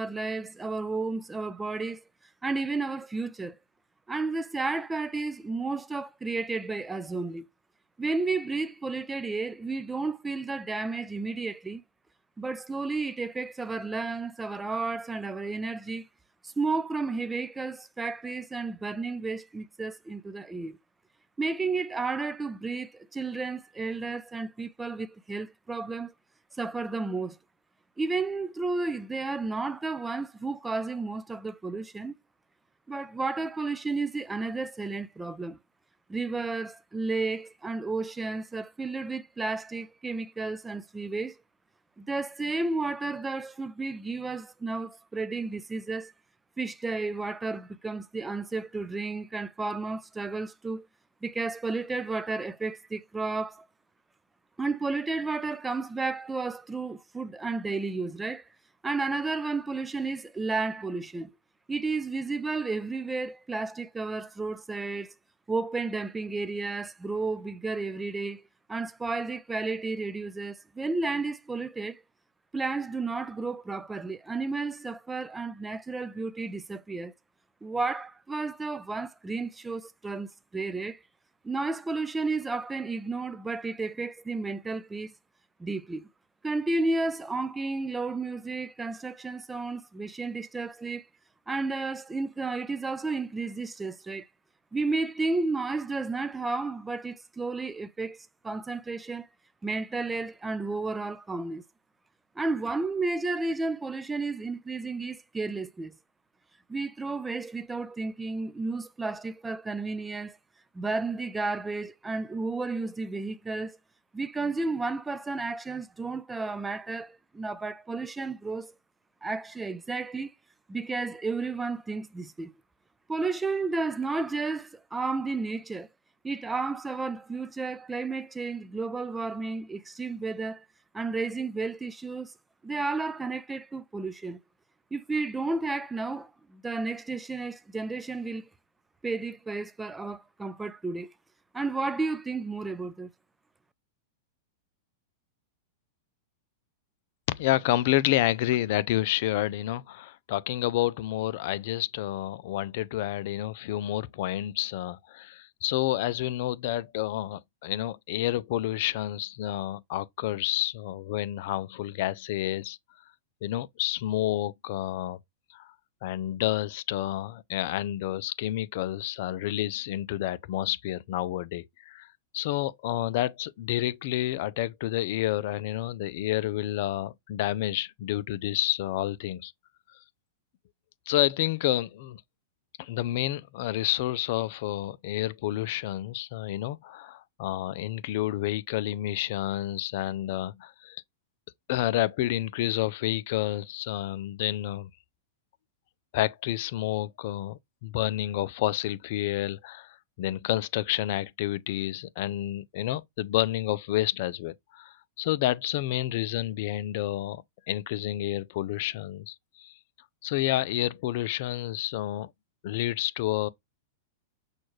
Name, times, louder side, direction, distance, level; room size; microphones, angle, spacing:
voice 1, 0.0-2.0 2.4-3.6 4.1-7.5 8.0-11.8 12.4-16.1 16.4-20.8 21.4-26.1 26.6-27.4 28.0-32.1 32.9-35.6 36.1-41.4 42.0-46.1 46.6-50.9 51.2-53.7 54.6-58.5 58.8-61.4 61.7-65.1 65.5-68.4 68.7-72.0 72.5-77.1 77.6-81.0 81.4-85.1 85.6-86.1 86.4-91.1 91.5-94.3 94.7-99.3 99.6-101.6 102.4-105.9 106.7-110.4 110.7-113.8 114.1-118.7 119.2-120.3 120.7-122.5 123.1-125.9 126.2-130.6 130.9-132.3 132.6-134.4 134.9-138.5 139.0-141.1 141.5-143.1, right 3 dB, 10° right, 0.4 m, -32 dB
voice 2, 147.3-162.8 163.4-165.2 165.5-165.7 166.0-172.1 172.3-179.5 181.1-182.2 182.8-191.0 191.7-194.9 196.1-209.7 210.2-212.3 212.6-213.5, left 14 dB, 60° left, 0.4 m, -29 dB
6.1 x 2.4 x 3.1 m
hypercardioid pair, 110°, 0 cm